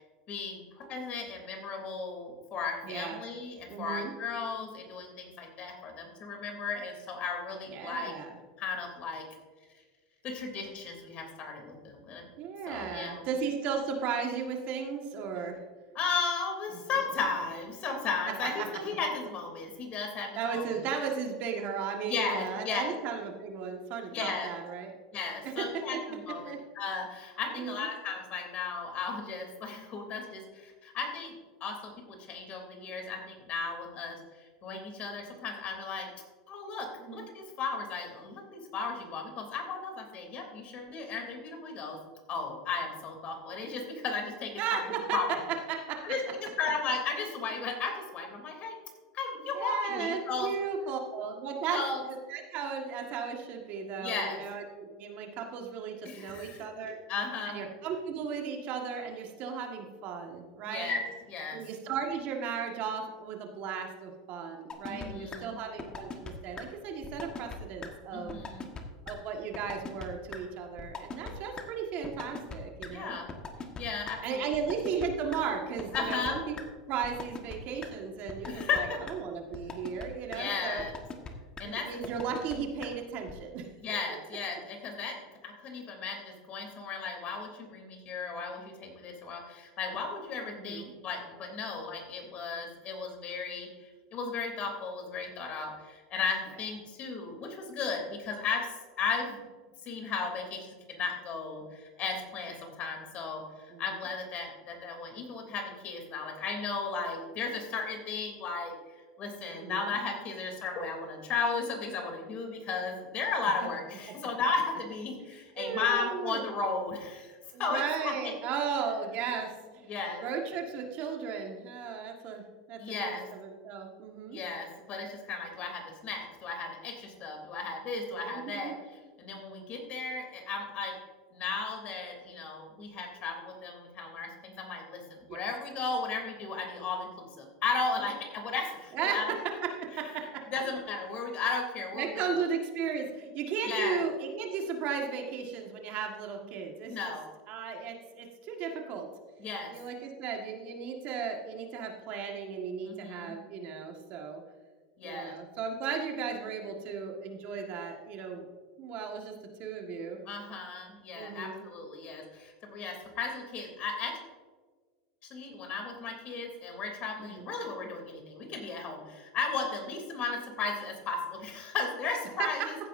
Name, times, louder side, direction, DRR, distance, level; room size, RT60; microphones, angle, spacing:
voice 1, 0.3-8.1 8.6-9.2 10.2-12.3 12.7-13.2 15.9-20.8 22.1-22.8 24.1-24.5 25.1-31.3 31.6-36.1 36.5-42.0 42.3-45.4 46.0-46.2 46.6-48.7 49.1-50.5 51.7-52.0 54.0-54.4 56.0-57.6 60.6-61.6 64.9-65.6 68.1-68.7 72.9-73.3 73.8-74.5 75.9-76.4 78.4-79.0 80.3-80.9 81.6-82.0 83.8-98.6 99.0-99.4 99.8-108.7 109.2-118.3 119.9-120.3 122.8-123.3 124.3-128.7 129.2-131.0 131.3-139.3 140.5-142.3 143.7-144.0 146.9-147.2 149.4-149.7 152.8-153.4 155.0-155.3 160.3-164.1 165.3-172.8, left 4 dB, 40° left, 2 dB, 3.1 m, -35 dB
voice 2, 2.8-3.2 3.7-4.1 7.7-8.3 12.4-15.6 16.7-16.8 18.4-18.7 20.3-24.9 25.4-25.8 26.4-26.6 27.5-27.9 37.0-37.3 44.6-45.2 45.7-46.0 49.5-51.8 52.3-57.0 57.5-60.9 61.5-68.4 69.1-73.2 74.2-76.5 76.9-80.8 81.6-83.7 90.5-90.9 103.7-103.8 109.5-109.9 115.6-116.4 117.5-119.5 120.2-124.4 128.1-128.7 135.3-135.4 138.9-139.2 139.8-140.4 141.9-147.1 147.5-149.0 149.7-154.4 155.0-158.5 158.8-160.2 161.1-161.6 167.2-167.5 172.4-172.5, right 6 dB, 50° right, 2 dB, 1.6 m, -35 dB
Microbrute clap beat, 64.7-65.1 65.3-65.4 65.8-66.3 66.6-66.7 67.0-67.6 67.8-67.9 68.3-68.8 69.1-69.2 69.5-70.1 70.3-70.4 70.8-71.3 71.6-71.7 72.0-72.6 72.8-72.9 73.3-74.1 74.5-75.4 75.8-76.3 76.6-76.7 77.0-77.5 77.8-77.9 78.3-78.8 79.1-79.2 79.5-80.0 80.3-80.4 80.8-81.3 81.6-81.7 82.0-82.5 82.8-82.9 83.3-83.4, left 5 dB, 25° left, 1.5 m, -39 dB
15.0 x 9.6 x 2.7 m, 1.4 s
supercardioid pair, 115°, 3 cm